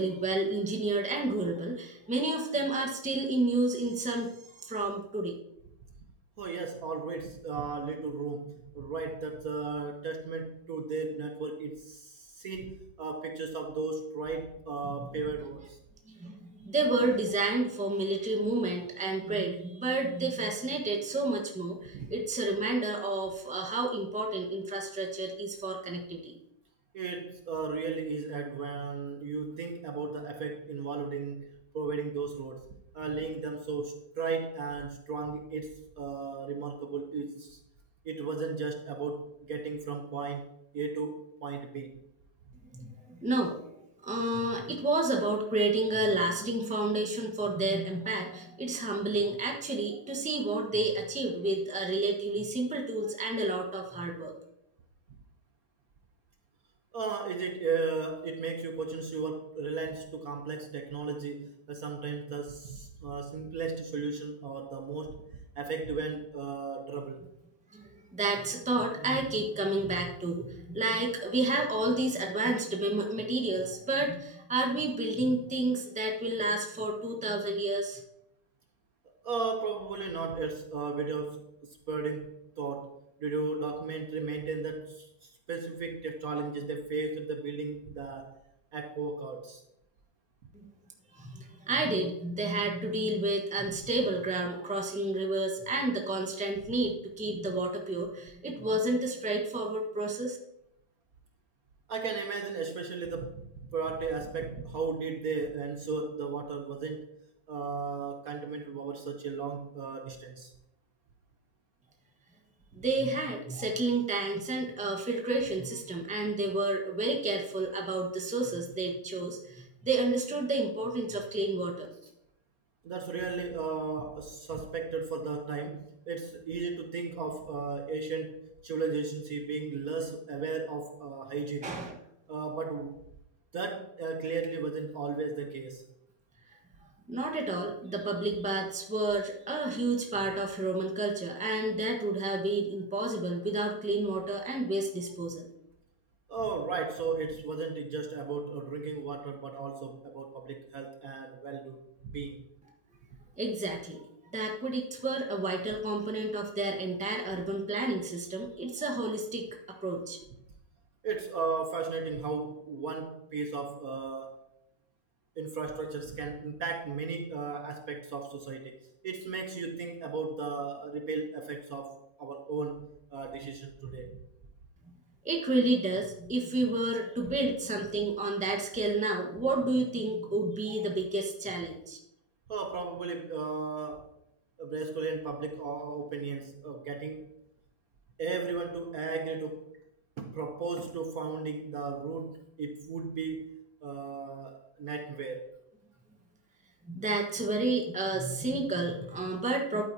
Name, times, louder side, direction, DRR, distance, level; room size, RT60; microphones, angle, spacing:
voice 1, 0.0-5.4 16.1-26.3 42.7-43.7 44.0-54.3 67.7-78.0 90.5-90.7 91.1-100.4 112.7-121.9 131.6-131.9 137.1-145.5 153.4-154.0 154.3-159.4 159.8-160.2 175.2-182.0 196.9-199.8, right 2 dB, 5° right, 2 dB, 1.0 m, -31 dB
voice 2, 6.4-15.8 21.9-22.1 26.9-31.5 31.7-32.7 32.9-37.6 38.0-42.0 56.9-65.2 65.6-67.3 79.0-88.4 88.7-89.6 101.9-107.1 107.5-110.5 122.8-131.7 132.3-133.0 133.5-135.8 146.3-152.4 161.0-164.5 165.4-168.7 169.0-174.2 182.5-184.1 184.6-187.3 188.2-189.7 190.2-195.5, right 4 dB, 60° right, 4 dB, 1.2 m, -35 dB
11.5 x 9.0 x 2.8 m, 0.76 s
omnidirectional pair, 2.0 m